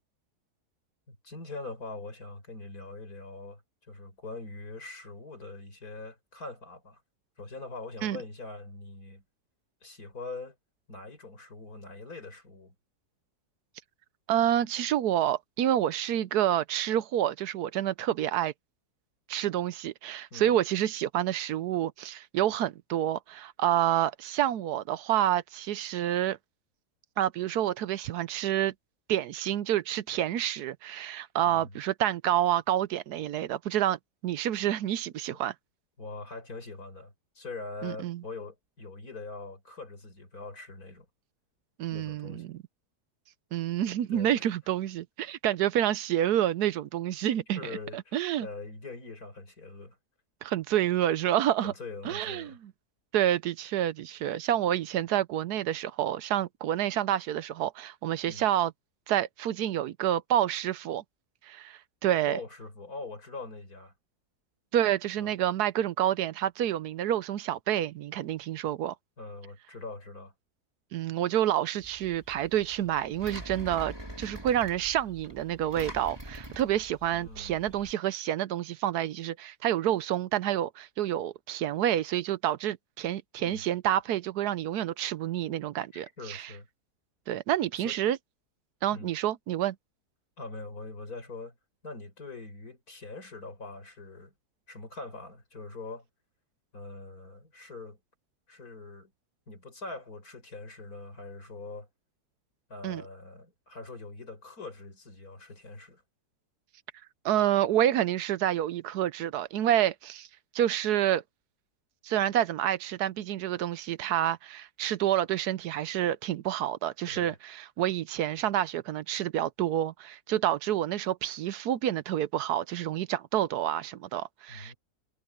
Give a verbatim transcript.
今天的话，我想跟你聊一聊，就是关于食物的一些看法吧。首先的话，我想嗯，问一下，你喜欢哪一种食物，哪一类的食物？呃，其实我因为我是一个吃货，就是我真的特别爱吃东西，所以嗯我其实喜欢的食物有很多。呃，像我的话，其实啊、比如说我特别喜欢吃点心，就是吃甜食，呃，比嗯，如说蛋糕啊、糕点那一类的。不知道你是不是你喜不喜欢？我还挺喜欢的，虽然嗯嗯我有有意的要克制自己，不要吃那种那种东西。嗯嗯，对，那种东西感觉非常邪恶，那种东西 是呃，一定意义上很邪恶，很罪恶，是吧？很罪恶，很罪恶。对，的确，的确，像我以前在国内的时候，上国内上大学的时候，我们学嗯，校在附近有一个鲍师傅，对鲍师傅，哦，我知道那家。对，就是那嗯个卖各种糕点，他最有名的肉松小贝，你肯定听说过。嗯，我知道知道。嗯，我就老是去排队去买，因为是真的就是会让人上瘾的那个味道。我特别喜欢嗯。甜的东西和咸的东西放在一起，就是它有肉松，但它有又有甜味，所以就导致甜甜嗯，咸搭配就会让你永远都吃不腻那种感觉。是是，对，那你平所以，时，然后嗯你说，你问。啊没有，我我在说，那你对于甜食的话是什么看法呢？就是说，呃，是是你不在乎吃甜食呢，还是说，嗯。呃，还是说有意的克制自己要吃甜食？嗯，我也肯定是在有意克制的，因为就是虽然再怎么爱吃，但毕竟这个东西它吃多了对身体还是挺不好的。就是对，我以前上大学可能吃的比较多，就导致我那时候皮肤变得特别不好，就是容易长痘痘啊什么的。嗯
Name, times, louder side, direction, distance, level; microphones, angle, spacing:
voice 1, 1.1-3.6 3.9-7.0 7.4-9.2 9.8-10.6 10.9-12.7 20.3-20.5 31.4-31.7 35.3-35.4 36.0-41.1 41.9-42.5 44.1-44.5 47.5-50.0 51.6-52.6 58.2-58.5 62.3-63.9 65.2-65.3 69.2-70.3 77.1-77.6 83.4-83.6 85.9-86.7 87.8-88.0 88.9-89.1 90.4-91.6 91.8-94.3 94.7-96.1 96.7-98.0 98.5-99.1 99.5-101.9 102.7-106.0 117.1-117.4 124.5-124.8, left 3 dB, 65° left, 5.7 m, -43 dB
voice 2, 14.3-18.5 19.3-26.4 27.2-28.7 29.1-35.5 37.8-38.2 41.8-42.6 43.5-48.5 50.4-51.7 52.0-52.5 53.1-58.7 59.1-61.0 61.4-62.4 64.7-68.9 70.9-86.5 87.3-88.2 88.8-89.8 102.8-103.0 107.2-110.3 110.5-111.2 112.0-124.7, right 11 dB, 80° right, 1.2 m, -28 dB
Engine, 71.8-77.9, right 1 dB, 15° right, 3.3 m, -44 dB
omnidirectional pair, 1.7 m